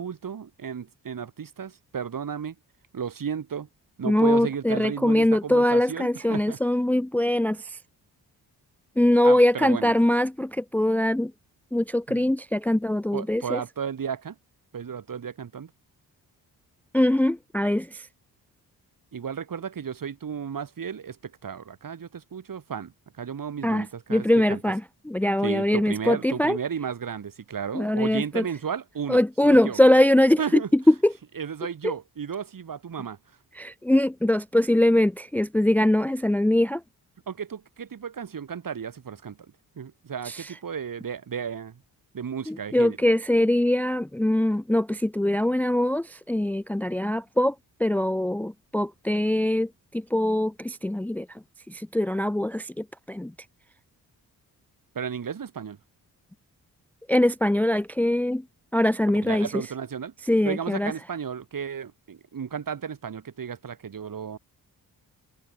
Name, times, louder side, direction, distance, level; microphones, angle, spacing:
voice 1, 0.0-2.5 2.9-3.7 4.0-6.6 9.2-9.9 12.1-12.3 13.1-14.3 14.7-15.7 19.1-24.6 25.4-29.8 30.4-30.7 31.3-33.2 37.3-39.4 39.8-41.8 42.1-43.0 54.9-55.8 59.1-60.1 60.4-64.4, right 7 dB, 60° right, 6.9 m, -33 dB
voice 2, 4.1-7.6 9.0-11.3 11.7-13.6 16.9-17.9 23.6-23.8 24.1-24.8 25.1-26.6 27.7-28.4 29.1-30.4 30.9-31.1 33.6-36.8 40.3-40.4 42.5-47.5 47.8-49.7 49.9-51.3 51.7-53.3 57.1-58.4 58.7-59.5 60.3-60.9, left 1 dB, 5° left, 0.6 m, -22 dB
cardioid pair, 100°, 38 cm